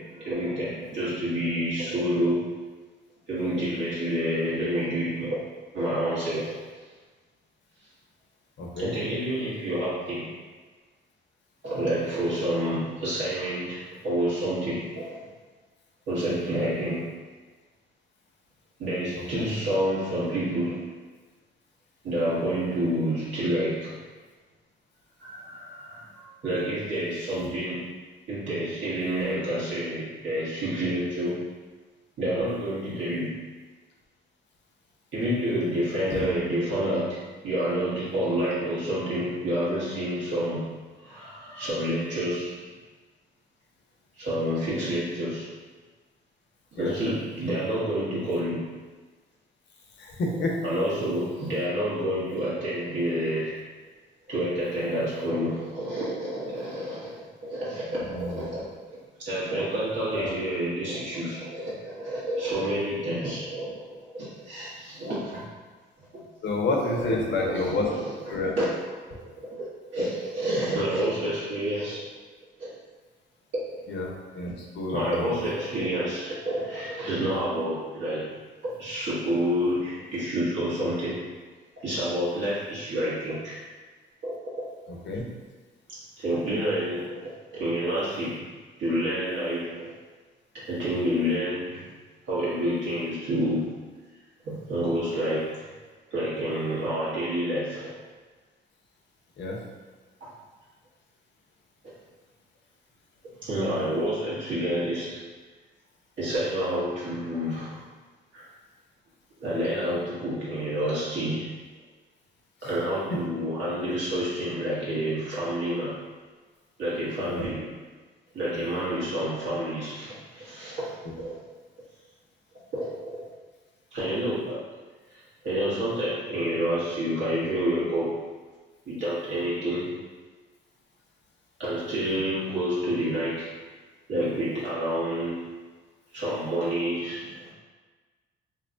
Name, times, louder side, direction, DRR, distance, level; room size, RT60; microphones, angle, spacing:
voice 1, 0.1-2.5 3.3-5.4 5.7-6.6 8.8-10.3 11.6-15.2 16.1-17.0 18.8-20.8 22.0-24.0 25.2-27.9 28.3-31.4 32.2-33.4 35.1-40.7 41.0-42.6 44.2-45.5 46.7-48.6 50.3-53.6 54.3-58.6 59.2-65.4 66.4-68.7 69.1-69.2 69.5-72.1 72.6-72.8 73.5-73.6 74.9-78.3 78.6-81.2 81.8-83.6 84.2-84.4 85.9-88.5 88.8-89.9 90.5-91.9 92.3-93.7 94.4-95.6 96.1-97.9 100.2-100.3 103.4-105.2 106.2-107.8 108.3-108.4 109.4-111.5 112.6-116.0 116.8-117.7 118.3-121.3 122.7-123.2 123.9-124.7 125.1-128.2 128.9-129.9 131.6-133.5 134.1-135.4 136.1-137.5, equal, 70° right, -9 dB, 1.2 m, -29 dB
voice 2, 8.6-8.9 19.3-19.4 27.4-27.5 36.1-36.3 46.8-46.9 50.0-50.6 58.1-58.4 60.1-60.3 66.4-67.9 68.3-68.5 73.9-75.4 85.1-85.2 99.4-99.6 113.1-113.2 117.2-117.5 118.5-118.7 121.1-121.2, left 2 dB, 65° left, -2 dB, 0.8 m, -29 dB
2.9 x 2.3 x 3.8 m, 1.4 s
cardioid pair, 90°, 20 cm